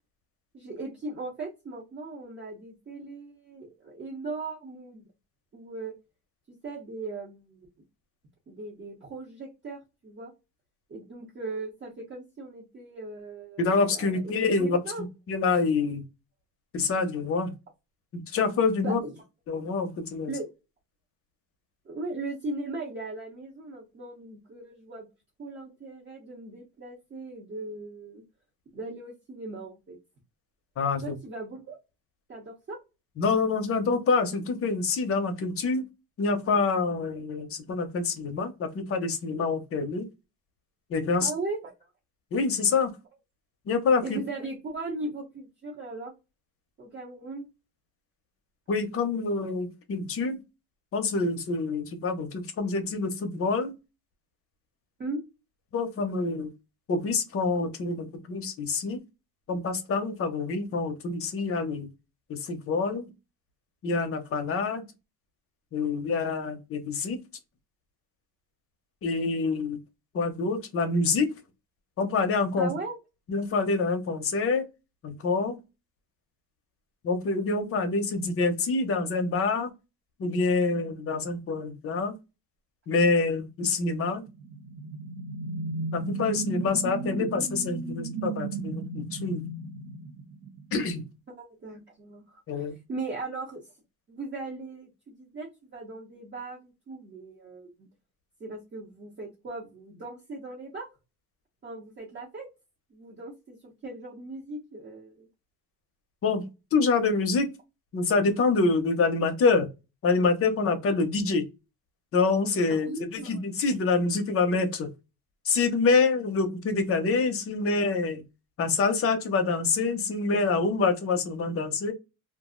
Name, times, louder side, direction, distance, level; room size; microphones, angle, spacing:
voice 1, 0.5-5.0 5.5-5.9 6.5-7.7 8.5-10.3 10.9-15.0 18.8-19.2 20.3-20.5 21.8-25.1 25.4-28.2 28.7-30.0 31.0-31.8 32.3-32.8 41.2-41.9 44.0-46.1 46.8-47.5 55.0-55.2 72.6-73.0 87.2-87.3 91.4-93.6 94.1-97.9 98.4-100.9 101.6-102.5 102.9-105.3 112.7-113.5, right 3 dB, 30° right, 0.7 m, -38 dB
voice 2, 13.6-16.0 16.7-17.5 18.1-19.0 19.5-20.3 30.8-31.1 33.2-35.9 36.2-40.1 40.9-41.3 42.3-42.9 43.7-44.2 48.7-50.4 50.9-53.7 55.7-56.5 56.9-59.0 59.5-61.9 62.3-63.1 63.8-64.9 65.7-67.2 69.0-69.8 70.1-71.3 72.0-72.7 73.3-74.7 75.0-75.6 77.0-79.7 80.2-82.1 82.9-84.2 85.9-89.4 90.7-91.0 92.5-92.8 106.2-106.5 106.7-107.5 107.9-109.7 110.0-111.4 112.1-114.9 115.5-118.2 118.6-121.9, left 4 dB, 40° left, 0.6 m, -26 dB
sound 1, 84.2-90.8, right 3 dB, 70° right, 0.8 m, -35 dB
2.4 x 2.0 x 3.6 m
cardioid pair, 175°, 36 cm